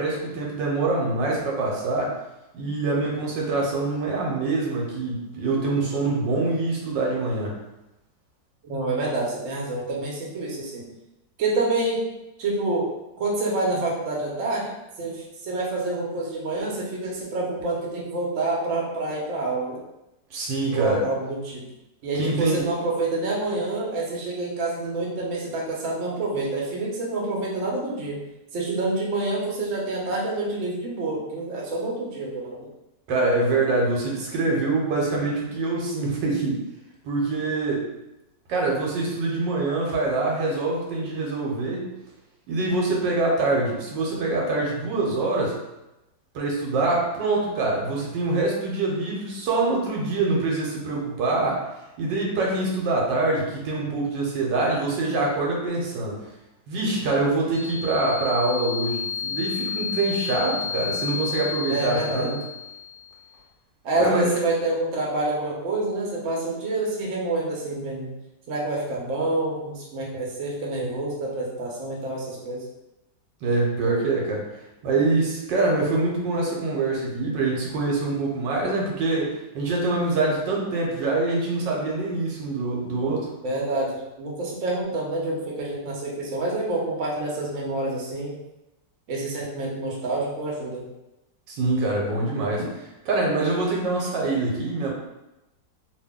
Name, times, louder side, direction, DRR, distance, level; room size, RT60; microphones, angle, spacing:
voice 1, 0.0-2.1 2.5-7.5 20.3-21.0 22.1-22.7 33.1-36.6 37.0-37.9 38.5-41.9 42.5-45.6 46.3-51.6 52.0-56.2 56.7-62.4 64.0-64.3 73.4-74.5 74.8-83.3 91.5-92.6 93.1-94.9, right 2 dB, 80° right, -2 dB, 1.4 m, -25 dB
voice 2, 8.6-10.9 11.4-12.0 12.4-12.9 13.2-14.7 15.0-19.8 20.7-21.6 22.0-28.2 28.5-32.7 61.7-62.3 63.8-68.1 68.5-72.6 83.4-88.3 89.1-90.9, right 2 dB, 55° right, -3 dB, 1.0 m, -27 dB
sound 1, 57.5-63.2, left 6 dB, 65° left, 0.6 m, -31 dB
2.9 x 2.6 x 3.5 m, 0.95 s
omnidirectional pair, 1.9 m